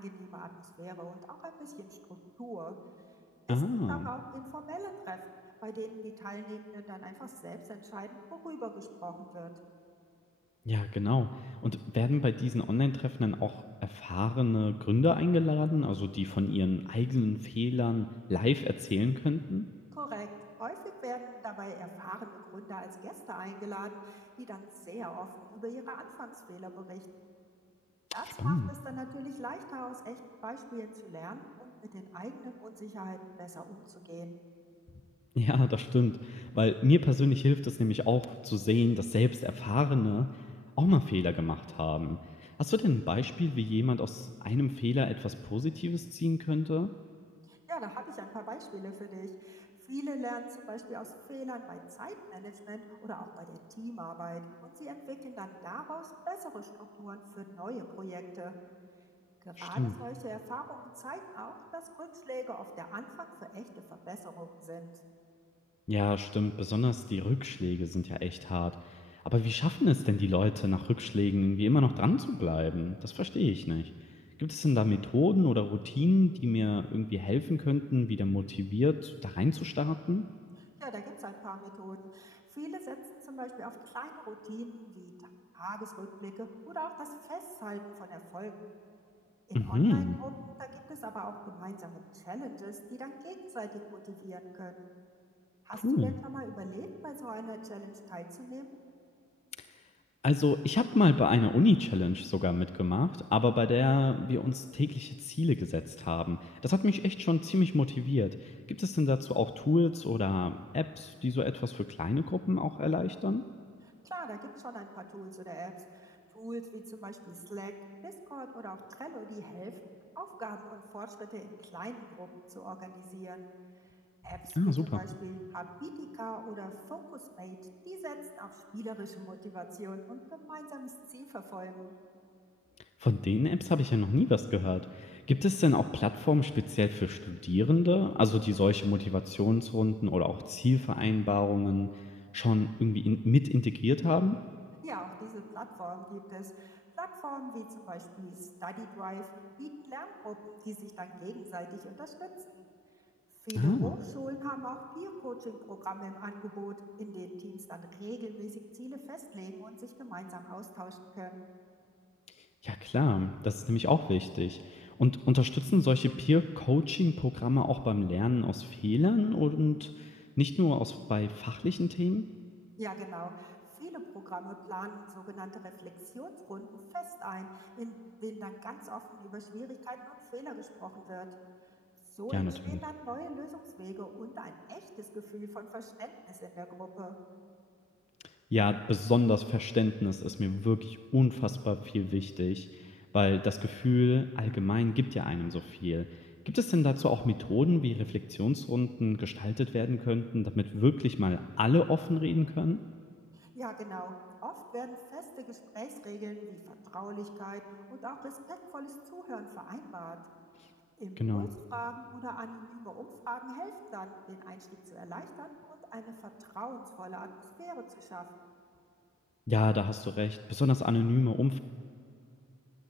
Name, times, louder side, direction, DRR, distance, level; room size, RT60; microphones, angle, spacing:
voice 1, 0.0-1.9 2.4-2.8 3.5-3.6 3.9-5.2 5.6-8.2 8.4-9.5 19.9-20.3 20.6-27.0 28.1-34.4 47.5-56.7 57.0-58.5 59.4-64.9 80.8-83.0 83.2-85.1 85.5-88.7 89.5-90.3 90.6-94.9 95.6-98.7 114.0-117.7 118.0-119.8 120.1-122.3 122.5-123.5 124.2-127.6 127.8-132.0 144.8-149.3 149.6-152.6 153.4-161.5 172.8-181.3 182.2-187.2 203.3-204.1 204.4-210.2 211.0-217.3 217.6-218.2, right 1 dB, 15° right, 5 dB, 1.7 m, -43 dB
voice 2, 3.5-4.1 10.7-19.7 28.4-28.7 35.4-46.9 59.6-59.9 65.9-80.2 89.5-90.2 95.7-96.1 99.6-99.7 100.2-113.4 124.6-125.0 133.0-144.4 153.6-153.9 162.3-172.3 182.3-182.8 188.5-202.8 211.2-211.5 219.5-221.6, left 3 dB, 30° left, 11 dB, 0.5 m, -28 dB
23.5 x 19.5 x 8.9 m, 2.6 s
head